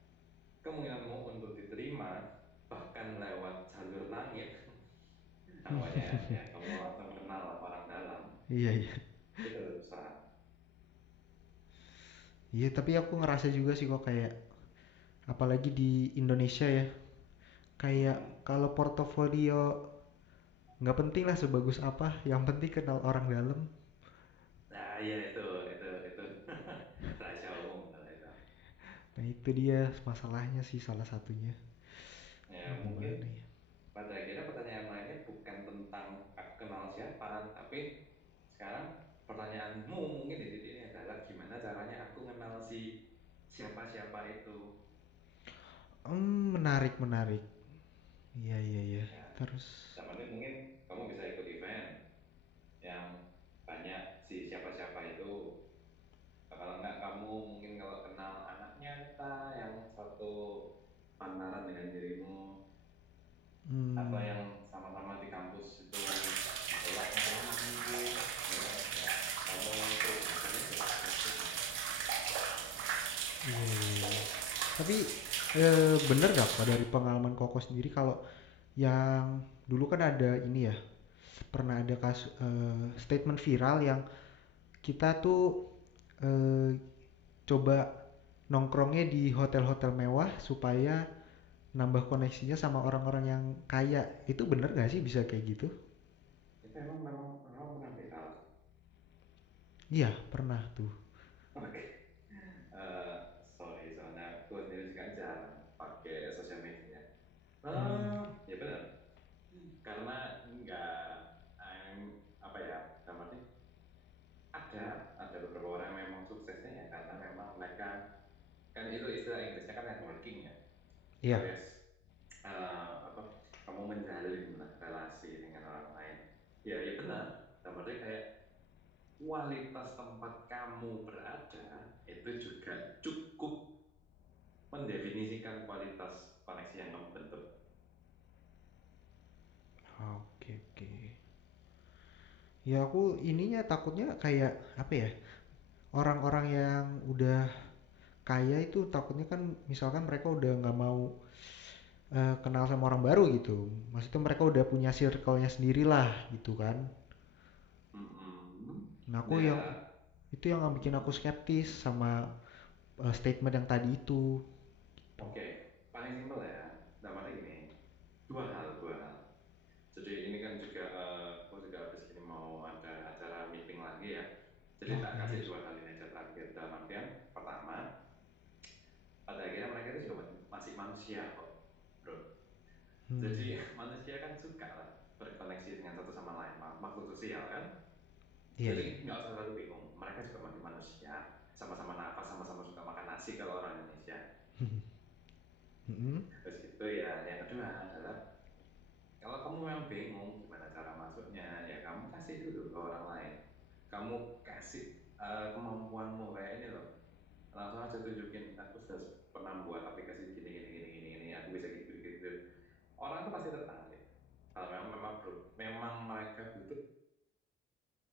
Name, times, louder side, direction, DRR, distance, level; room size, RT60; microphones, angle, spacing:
voice 1, 0.6-2.3 2.7-4.8 5.5-8.3 9.4-10.3 13.1-13.3 17.9-18.3 24.7-28.4 32.5-33.2 33.9-38.0 38.6-39.0 39.3-43.0 43.5-44.7 49.0-49.4 50.0-52.0 52.8-53.2 53.7-55.5 56.5-60.7 61.2-62.6 64.0-66.4 66.7-69.2 69.5-71.5 96.6-98.4 101.5-102.0 102.3-107.0 107.6-108.9 109.5-111.2 111.6-113.4 114.5-118.0 118.7-120.5 121.3-121.7 122.4-123.3 123.7-126.2 126.6-127.4 127.6-128.3 129.2-133.6 134.7-137.5 143.3-143.4 157.9-158.8 159.2-159.8 160.8-161.1 165.2-165.7 165.9-167.7 168.3-169.2 169.9-174.3 174.8-177.1 177.3-177.9 179.3-181.5 182.0-182.2 183.2-184.9 185.2-187.7 188.6-191.3 191.6-194.3 196.3-198.2 199.2-203.4 203.9-204.9 205.2-206.9 207.5-212.6 213.0-214.0 214.5-216.7, right 1 dB, 10° right, -4 dB, 3.5 m, -46 dB
voice 2, 5.7-6.9 8.5-9.0 9.4-9.6 11.9-12.2 12.5-14.3 15.4-17.0 17.8-19.8 20.8-23.7 27.0-27.2 27.5-27.6 28.8-31.5 31.9-32.3 32.7-33.4 45.5-47.4 48.3-50.0 63.6-64.3 73.4-74.2 74.6-75.1 75.5-78.5 78.8-80.8 81.2-84.3 84.8-85.6 86.2-86.8 87.5-87.9 88.5-91.1 91.7-95.8 99.9-100.9 107.7-108.1 121.2-121.5 123.5-123.6 139.9-141.1 142.7-145.4 145.9-147.7 148.3-151.8 152.1-156.9 159.1-159.6 160.4-162.7 163.0-164.4 165.2-165.3 174.9-175.5 183.1-183.6 188.6-188.9 194.6-194.8 195.9-196.2, left 10 dB, 60° left, 10 dB, 0.5 m, -33 dB
sound 1, 65.9-76.8, right 8 dB, 80° right, 0.9 m, -37 dB
12.0 x 6.3 x 3.0 m, 0.82 s
cardioid pair, 90°, 20 cm